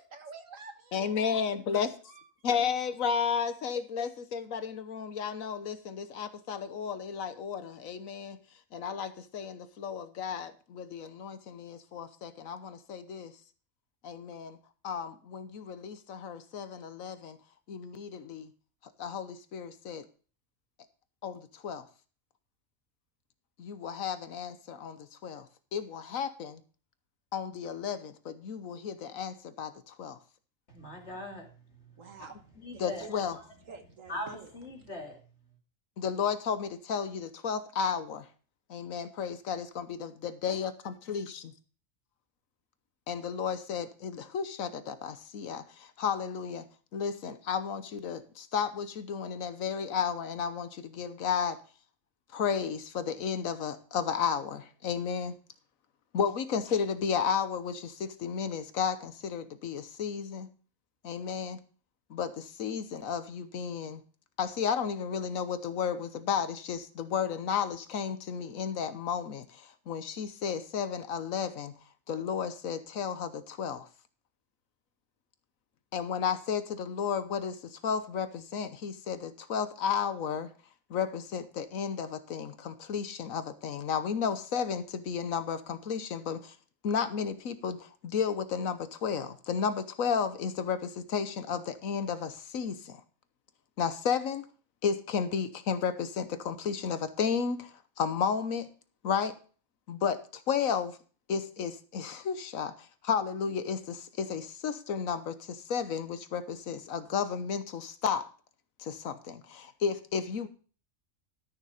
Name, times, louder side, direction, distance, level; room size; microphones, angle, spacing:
voice 1, 0.0-1.1 2.0-2.3 31.9-32.4 32.7-33.1 33.6-34.5, right 4 dB, 75° right, 1.9 m, -48 dB
voice 2, 0.9-1.9 2.4-8.4 8.7-13.3 14.0-14.6 14.8-17.4 17.7-18.5 19.0-20.0 21.2-21.9 23.6-25.5 25.7-26.6 27.3-30.2 32.8-33.4 36.0-38.3 38.7-41.3 43.1-46.6 46.9-51.6 52.3-55.3 56.1-60.5 61.0-61.6 62.1-64.0 64.4-71.7 72.1-73.9 75.9-80.5 80.9-86.5 86.8-93.0 93.8-94.5 94.8-98.7 99.0-99.3 99.9-101.0 101.3-108.3 108.8-110.5, left 7 dB, 90° left, 1.4 m, -33 dB
voice 3, 30.7-31.9 32.6-33.4 34.1-35.2, left 1 dB, 55° left, 2.8 m, -41 dB
13.0 x 6.8 x 4.9 m
omnidirectional pair, 1.4 m